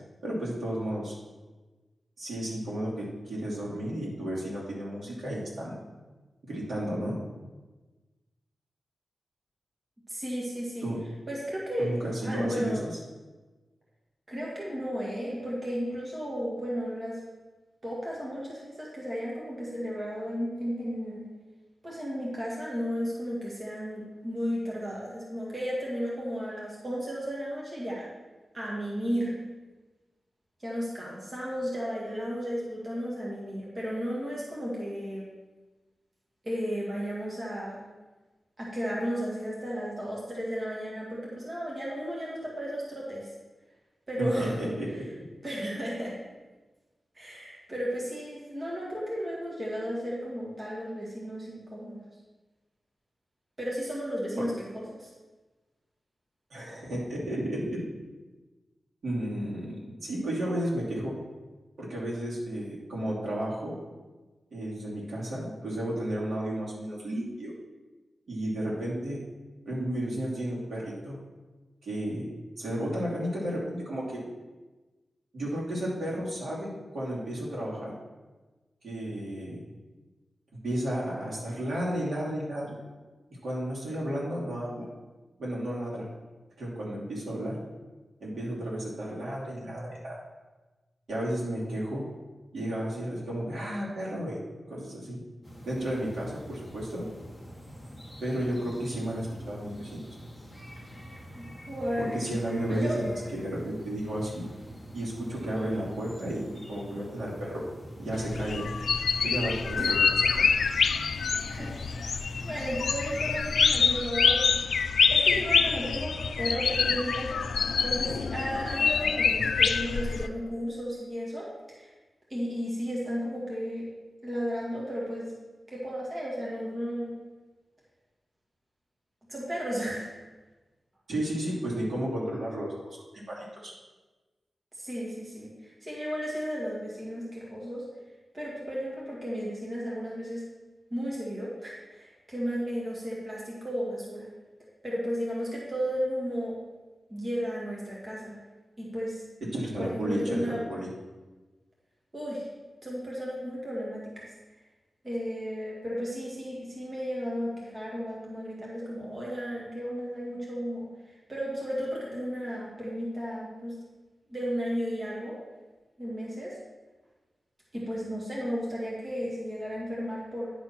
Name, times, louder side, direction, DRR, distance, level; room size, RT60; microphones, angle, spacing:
voice 1, 0.2-1.1 2.2-5.8 6.4-7.2 10.8-11.0 11.8-12.9 44.2-45.0 54.4-54.5 56.5-57.8 59.0-61.1 61.8-63.8 64.5-67.5 68.3-69.2 69.6-71.2 71.8-72.3 72.6-74.2 75.3-77.9 78.8-79.6 80.6-82.8 83.4-84.9 85.4-86.1 86.6-87.6 88.2-90.2 91.1-92.0 92.5-94.4 94.7-95.2 95.6-97.1 98.2-100.0 102.0-104.4 104.9-107.6 108.0-108.6 109.2-110.4 131.1-132.7 133.1-133.7 149.5-150.9, right 1 dB, 70° right, -6 dB, 2.7 m, -33 dB
voice 2, 10.1-10.9 11.3-11.9 12.2-12.8 14.3-17.2 17.8-21.2 21.8-28.1 28.5-29.4 30.6-35.2 36.4-37.8 38.6-43.3 44.1-44.5 45.4-46.2 47.1-52.0 53.6-55.1 101.3-102.3 102.7-103.0 109.8-110.0 111.5-111.7 112.4-114.7 115.1-117.4 117.8-121.9 122.3-123.8 124.2-125.3 125.7-127.2 129.3-130.1 134.7-137.9 138.3-140.4 140.9-144.3 144.8-146.6 147.1-148.4 148.8-149.2 149.8-150.6 152.1-152.5 152.8-154.3 155.0-163.8 164.3-165.4 166.0-166.5 167.7-170.5, equal, 25° right, -5 dB, 1.7 m, -34 dB
sound 1, 95.4-113.7, equal, ahead, 1.6 m, -46 dB
sound 2, 108.1-120.3, left 5 dB, 85° left, 0.4 m, -26 dB
10.0 x 4.4 x 6.0 m, 1.2 s
wide cardioid pair, 165°, 0 cm